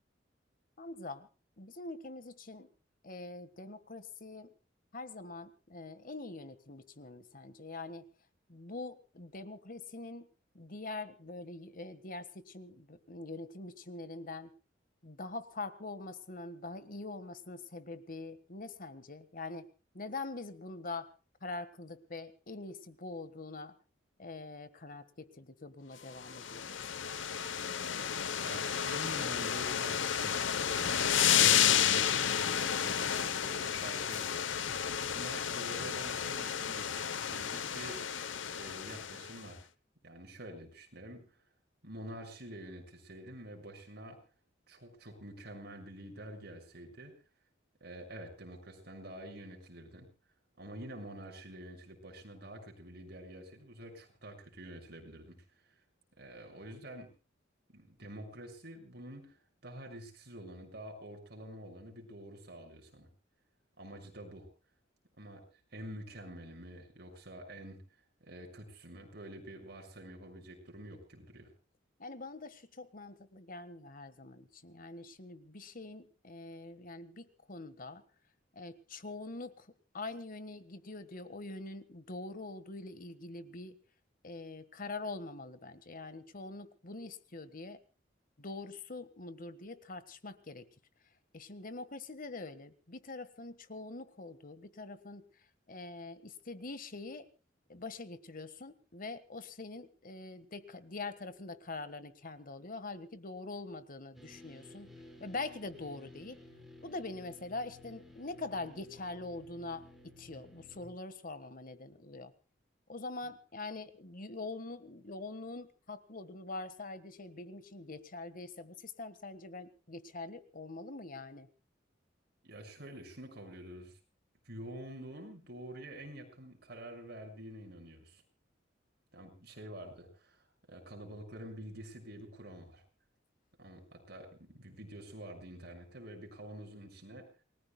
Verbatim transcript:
Hamza, bizim ülkemiz için e, demokrasi her zaman e, en iyi yönetim biçimi mi sence? Yani bu demokrasinin diğer böyle e, diğer seçim yönetim biçimlerinden daha farklı olmasının, daha iyi olmasının sebebi ne sence? Yani neden biz bunda karar kıldık ve en iyisi bu olduğuna e, kanaat getirdik ve bununla devam ediyoruz? e, yaklaşım var. Yani şöyle düşünelim. Monarşiyle yönetilseydim ve başına çok çok mükemmel bir lider gelseydi, e, evet demokrasiden daha iyi yönetilirdin. Ama yine monarşiyle yönetilip başına daha kötü bir lider gelseydi bu sefer çok daha kötü yönetilebilirdin. E, o yüzden demokrasi bunun daha risksiz olanı, daha ortalama olanı bir doğru sağlıyor sana. Amacı da bu. Ama en mükemmeli mi yoksa en e, kötüsü mü? Böyle bir varsayım yapabilecek durum yok gibi duruyor. Yani bana da şu çok mantıklı gelmiyor her zaman için. Yani şimdi bir şeyin e, yani bir konuda e, çoğunluk aynı yöne gidiyor diyor. O yönün doğru olduğu ile ilgili bir e, karar olmamalı bence. Yani çoğunluk bunu istiyor diye doğrusu mudur diye tartışmak gerekir. E şimdi demokraside de öyle. Bir tarafın çoğunluk olduğu, bir tarafın e, istediği şeyi başa getiriyorsun ve o senin e, de, diğer tarafın da kararlarını kendi alıyor. Halbuki doğru olmadığını düşünüyorsun ve belki de doğru değil. Bu da beni mesela işte ne kadar geçerli olduğuna itiyor. Bu soruları sormama neden oluyor. O zaman yani yoğunluğun, yoğunluğun haklı olduğunu varsaydığı şey benim için geçerli değilse bu sistem sence ben geçerli olmalı mı yani? Ya şöyle şunu kabul ediyoruz. Yoğunluğun doğruya en yakın karar verdiğine inanıyoruz. Yani bir şey vardı. e, Kalabalıkların bilgesi diye bir kuram var. Ama hatta bir videosu vardı internette. Böyle bir kavanozun içine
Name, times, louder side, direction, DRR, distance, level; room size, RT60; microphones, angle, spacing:
voice 1, 0.8-1.3 1.6-2.7 3.0-4.5 4.9-8.0 8.5-10.3 10.5-14.5 15.0-19.7 19.9-21.1 21.4-23.7 24.2-26.8 72.0-78.0 78.5-79.7 79.9-83.7 84.2-87.8 88.4-90.6 91.3-95.2 95.7-97.3 97.7-104.9 105.2-106.4 106.8-109.9 110.2-112.3 112.9-121.5, left 3 dB, 50° left, 12 dB, 1.5 m, -44 dB
sound 1, 26.2-39.4, left 9 dB, 80° left, 0.9 m, -31 dB
voice 2, 28.4-34.3 35.1-38.0 38.5-39.7 40.0-41.4 41.8-44.2 44.7-47.1 47.8-50.1 50.6-55.7 56.2-57.1 57.7-63.1 63.8-64.5 65.2-65.4 65.7-67.8 68.2-71.5 122.4-124.0 124.4-128.2 129.1-132.8 133.6-137.3, right 1 dB, 60° right, 3 dB, 6.4 m, -48 dB
sound 2, 104.1-110.9, left 2 dB, ahead, 4.9 m, -55 dB
29.0 x 19.5 x 2.3 m, 0.34 s
head